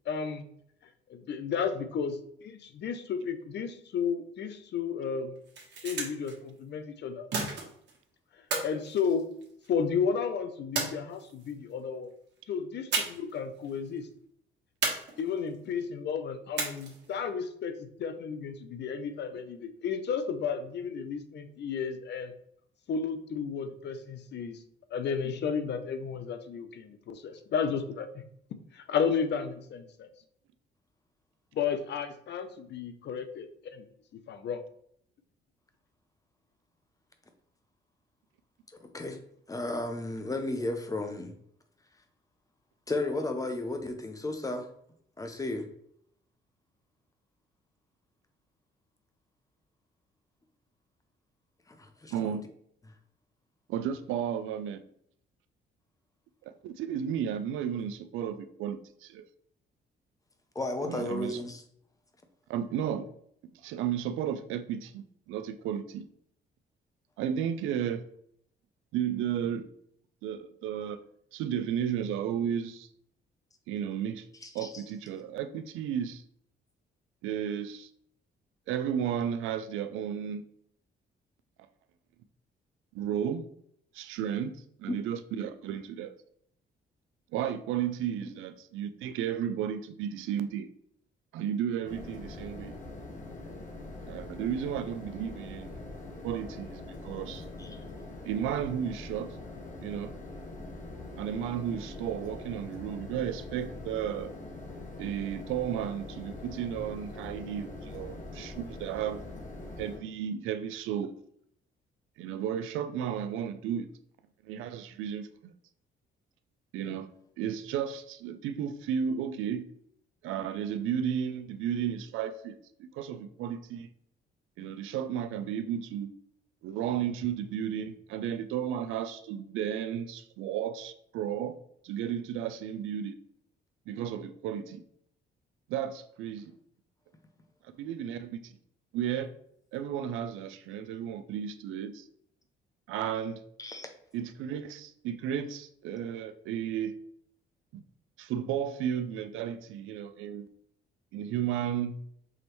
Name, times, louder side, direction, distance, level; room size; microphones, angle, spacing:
voice 1, 0.1-0.4 1.1-5.4 5.8-7.3 8.6-9.3 9.7-12.1 12.5-14.1 15.2-22.3 22.9-24.6 24.9-28.3 28.7-30.1 31.5-33.8 34.3-34.6, left 6 dB, 60° left, 0.5 m, -33 dB
sound 1, 5.3-6.3 7.3-8.0 8.5-9.8 10.7-11.5 12.9-13.4 13.6-13.8 14.8-15.5 16.6-17.1, right 4 dB, 60° right, 1.3 m, -33 dB
voice 2, 38.8-39.2 39.5-41.3 42.9-44.7 45.2-45.7 51.7-52.3 60.5-61.6 74.4-74.8 97.6-97.8 143.6-143.9, left 2 dB, 15° left, 0.7 m, -34 dB
voice 3, 52.1-52.5 53.7-54.8 56.5-59.2 60.9-61.4 62.5-63.1 63.6-66.0 67.2-68.0 68.9-69.7 70.2-71.0 71.3-72.9 73.7-74.3 74.5-76.2 77.2-77.9 78.7-80.4 82.9-83.5 83.9-86.1 87.3-90.7 91.3-92.8 94.1-95.8 96.2-97.4 98.2-99.3 99.8-100.1 101.2-104.3 105.0-109.2 109.8-111.1 112.2-113.9 114.4-115.5 116.7-117.1 117.4-119.7 120.2-123.9 124.6-126.1 126.6-131.6 131.8-133.2 133.9-134.8 135.7-136.5 137.8-138.5 138.9-139.3 139.7-142.0 142.9-143.4 144.1-147.0 147.7-147.8 148.2-150.5 151.1-152.0, right 9 dB, 90° right, 0.4 m, -33 dB
sound 2, 91.8-110.0, left 2 dB, 40° left, 1.2 m, -43 dB
4.8 x 3.0 x 3.0 m
cardioid pair, 90°, 20 cm